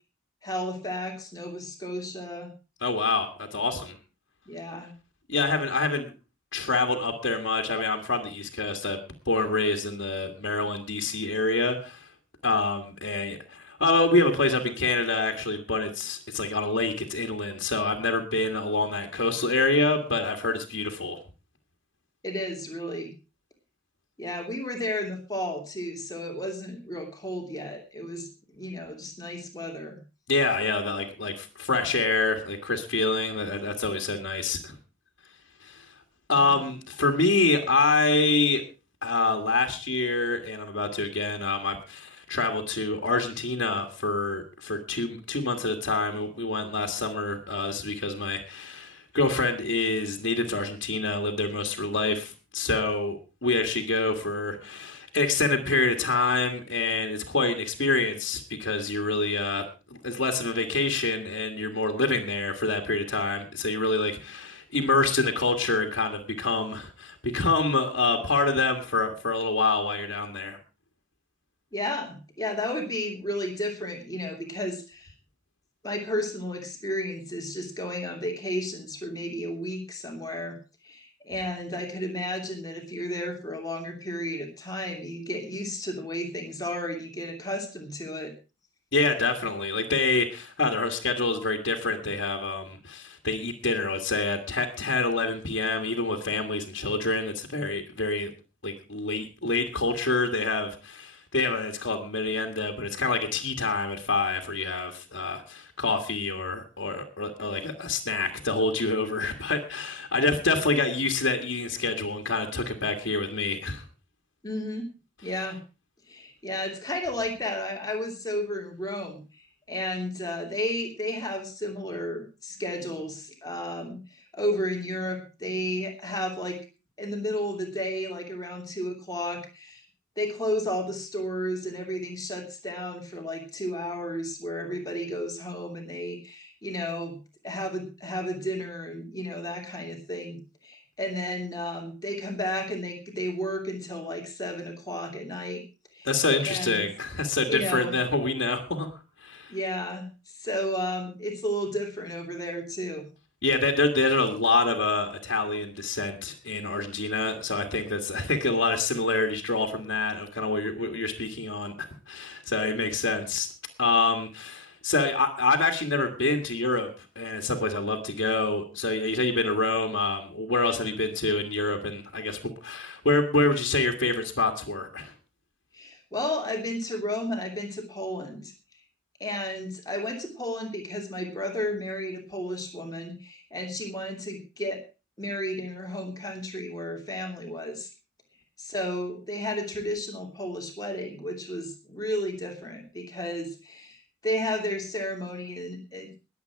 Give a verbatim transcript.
Halifax, Nova Scotia. Oh wow, that's awesome. Yeah. Yeah, I haven't I haven't traveled up there much. I mean, I'm from the East Coast. I'm born and raised in the Maryland, D C area. Um, and uh, we have a place up in Canada actually, but it's it's like on a lake. It's inland, so I've never been along that coastal area, but I've heard it's beautiful. It is really. Yeah, we were there in the fall too, so it wasn't real cold yet. It was, you know, just nice weather. Yeah, yeah, that like like fresh air, like crisp feeling. That, that's always so nice. Um, for me, I uh, last year, and I'm about to again. Um, I've traveled to Argentina for for two two months at a time. We went last summer. Uh, this is because my girlfriend is native to Argentina, lived there most of her life. So we actually go for an extended period of time, and it's quite an experience because you're really uh, it's less of a vacation, and you're more living there for that period of time. So you're really like immersed in the culture and kind of become become uh, part of them for for a little while while you're down there. Yeah, yeah, that would be really different, you know, because my personal experience is just going on vacations for maybe a week somewhere. And I could imagine that if you're there for a longer period of time, you get used to the way things are and you get accustomed to it. Yeah, definitely. Like they, uh, their schedule is very different. They have, um, they eat dinner, let's say at ten, ten, eleven p m, even with families and children. It's a very, very like late, late culture. They have, they have, a, it's called merienda, but it's kind of like a tea time at five where you have, uh, coffee or, or, or, or like a, a snack to hold you over. But I def- definitely got used to that eating schedule and kind of took it back here with me. Hmm. Yeah. Yeah, it's kind of like that. I, I was over in Rome, and uh, they they have similar schedules. Um, over in Europe, they have like in the middle of the day, like around two o'clock, they close all the stores and everything shuts down for like two hours, where everybody goes home and they, you know, have a have a dinner and you know that kind of thing. And then um, they come back and they they work until like seven o'clock at night. That's so And interesting. That's so you different know, than what we know. yeah. So um, it's a little different over there too. Yeah, there, there, there's a lot of uh, Italian descent in Argentina, so I think that's I think a lot of similarities draw from that of kind of what you're what you're speaking on. So it makes sense. Um, so I, I've actually never been to Europe, and it's someplace I'd love to go. So you said you've been to Rome. Um, where else have you been to in Europe? And I guess where where would you say your favorite spots were? Well, I've been to Rome and I've been to Poland. And I went to Poland because my brother married a Polish woman and she wanted to get married in her home country where her family was. So they had a traditional Polish wedding, which was really different because they have their ceremony in, in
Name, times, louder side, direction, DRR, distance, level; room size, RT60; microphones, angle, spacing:
voice 1, 0.4-2.5 4.5-4.9 22.2-23.1 24.2-30.0 36.3-36.6 71.7-75.1 75.8-80.6 80.8-88.3 114.4-114.8 115.2-115.6 116.1-119.2 119.7-126.6 127.0-129.8 130.2-137.2 137.4-145.6 145.9-146.1 146.4-146.8 147.5-148.0 149.5-150.1 150.3-153.1 175.7-178.5 179.2-184.8 185.2-187.9 188.6-196.1, left 1 dB, 20° left, 4 dB, 2.8 m, -33 dB
voice 2, 2.8-4.0 5.3-6.1 6.5-9.0 9.3-12.1 12.4-21.2 30.3-34.7 35.6-35.9 36.3-38.6 39.0-59.6 60.0-70.6 88.9-98.3 98.6-113.8 146.0-148.9 149.2-149.6 153.4-163.5 163.8-166.9 167.2-175.1, left 3 dB, 80° left, 3 dB, 1.9 m, -26 dB
21.5 x 8.2 x 4.7 m, 0.31 s
head